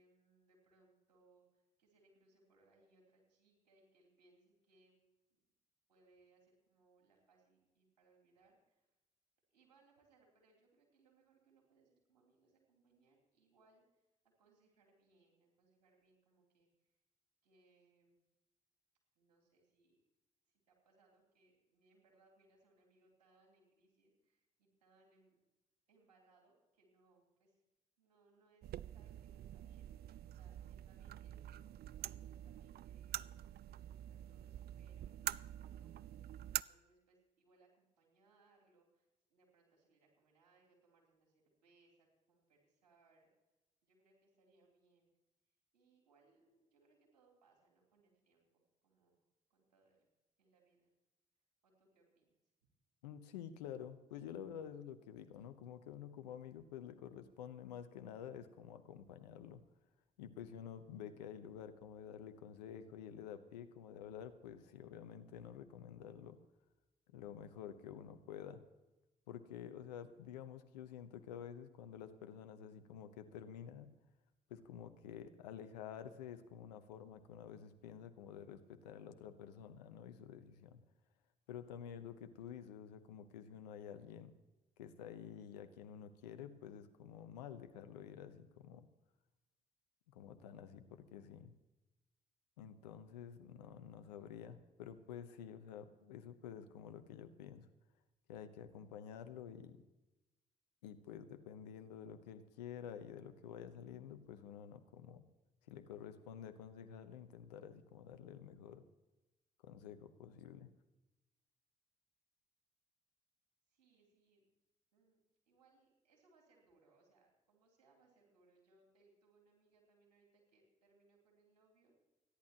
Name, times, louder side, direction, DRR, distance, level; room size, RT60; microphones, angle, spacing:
voice 1, 0.0-5.0 5.9-8.9 9.5-17.0 17.4-18.2 19.1-20.0 20.6-25.4 25.9-27.6 28.0-33.5 33.8-43.3 43.8-45.1 45.7-49.2 49.5-50.1 50.4-50.9 51.6-52.4 113.7-114.5 114.9-122.0, right 3 dB, 90° right, -1 dB, 3.2 m, -72 dB
sound 1, 28.6-36.6, right 12 dB, 50° right, 0.4 m, -46 dB
voice 2, 53.0-59.6 60.2-66.4 67.1-68.6 69.3-73.9 74.5-80.8 81.5-84.3 84.8-88.9 90.1-91.6 92.6-97.7 98.3-99.8 100.8-105.3 105.7-108.8 109.6-110.7, left 8 dB, 85° left, 9 dB, 0.9 m, -50 dB
29.0 x 10.5 x 2.9 m, 1.0 s
hypercardioid pair, 45°, 20 cm